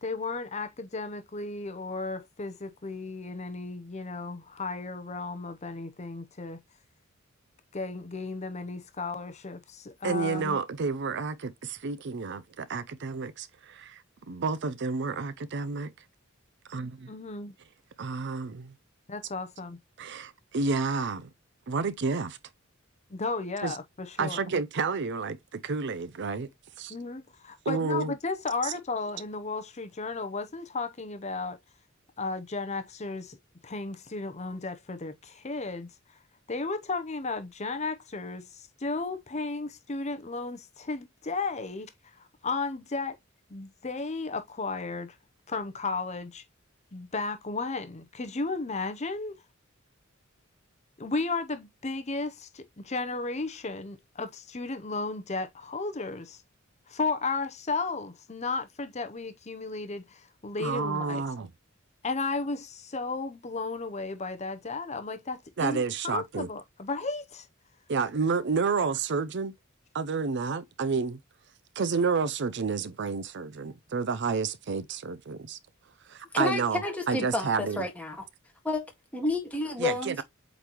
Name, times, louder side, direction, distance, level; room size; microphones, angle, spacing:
voice 1, 0.0-6.6 7.7-10.6 17.1-17.5 19.1-19.8 23.1-24.4 26.9-31.6 32.2-33.4 33.6-36.2 36.5-43.2 43.5-45.2 45.5-46.4 46.9-49.4 51.0-56.4 56.9-61.2 62.0-67.5, left 3 dB, 35° left, 0.7 m, -34 dB
voice 2, 10.0-15.9 16.7-17.1 18.0-18.7 20.0-21.3 21.7-22.4 23.6-23.8 24.2-26.5 26.8-26.9 27.7-28.1 28.6-28.7 60.6-61.5 65.6-66.5 67.9-69.5 69.9-71.2 71.8-75.6 76.0-77.8 79.8-80.2, right 4 dB, 60° right, 0.5 m, -30 dB
voice 3, 76.3-78.2 78.6-78.8 79.1-80.2, left 2 dB, 5° left, 1.7 m, -30 dB
8.2 x 4.0 x 3.0 m
head